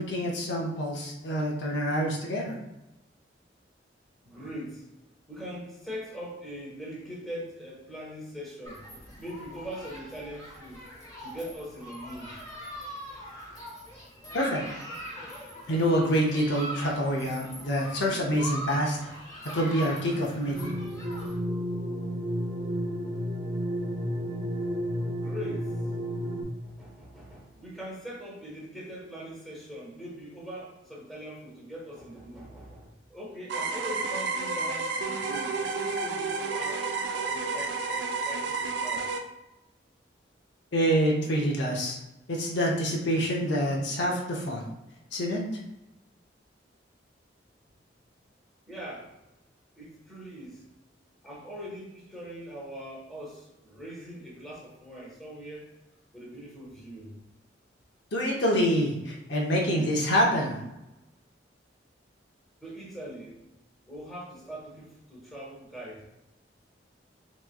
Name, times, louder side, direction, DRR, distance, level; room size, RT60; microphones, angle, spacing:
voice 1, 0.0-2.6 14.3-14.6 15.7-19.1 19.5-20.8 40.7-42.0 42.3-44.6 45.1-45.5 58.1-60.6, equal, 70° left, -2 dB, 0.7 m, -26 dB
voice 2, 4.2-4.9 5.3-8.9 9.2-10.9 11.2-12.4 25.1-25.7 26.6-36.8 37.2-39.1 48.7-49.1 49.7-50.7 51.2-55.7 56.1-57.2 62.6-63.5 63.9-66.1, equal, ahead, -6 dB, 1.1 m, -41 dB
Human group actions, 8.7-21.3, equal, 20° left, 1.0 m, -42 dB
sound 1, 20.5-26.4, equal, 35° right, 0.7 m, -32 dB
sound 2, 33.5-39.2, right 4 dB, 75° right, 0.4 m, -31 dB
3.6 x 3.0 x 2.3 m, 0.94 s
head